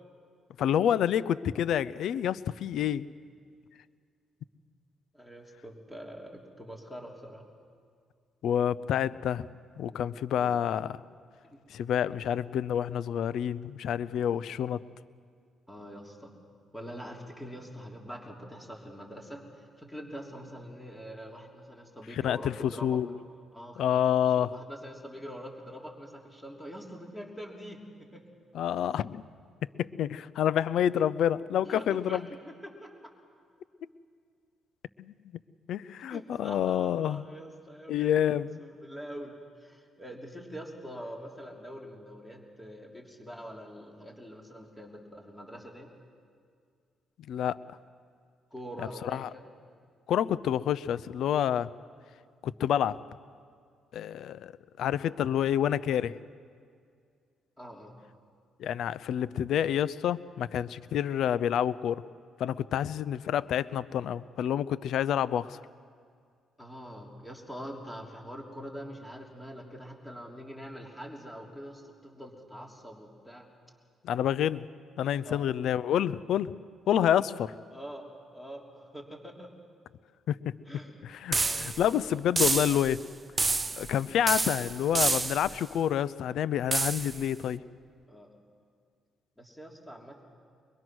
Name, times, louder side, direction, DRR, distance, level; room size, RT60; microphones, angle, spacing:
voice 1, 0.6-3.1 8.4-9.5 9.8-11.0 11.7-14.8 22.1-23.1 23.8-24.5 28.5-29.2 29.8-32.3 35.0-35.1 35.7-37.2 37.9-38.6 47.3-47.6 48.8-49.3 50.1-51.7 52.4-53.0 53.9-54.5 54.8-56.2 58.6-62.0 62.4-65.6 74.0-74.6 75.0-76.5 76.9-77.5 80.3-80.5 81.0-83.0 83.8-87.6, left 10 dB, 75° left, 17 dB, 0.6 m, -28 dB
voice 2, 5.1-7.4 10.4-10.6 11.5-11.7 14.1-14.4 15.7-16.3 16.7-23.0 23.5-24.0 24.4-28.2 31.6-32.2 32.6-32.9 36.1-45.9 48.5-49.5 57.6-58.0 66.6-73.5 75.2-75.5 76.9-77.1 77.7-78.1 78.3-79.5 80.7-81.1 81.3-82.2 88.1-88.3 89.4-90.2, equal, 5° left, 0 dB, 3.5 m, -44 dB
sound 1, 81.3-81.9 82.4-83.0 83.4-84.0 84.3-85.6 86.7-87.2, right 3 dB, 25° right, 0.8 m, -28 dB
23.0 x 22.5 x 6.2 m, 2.2 s
cardioid pair, 90°, 0 cm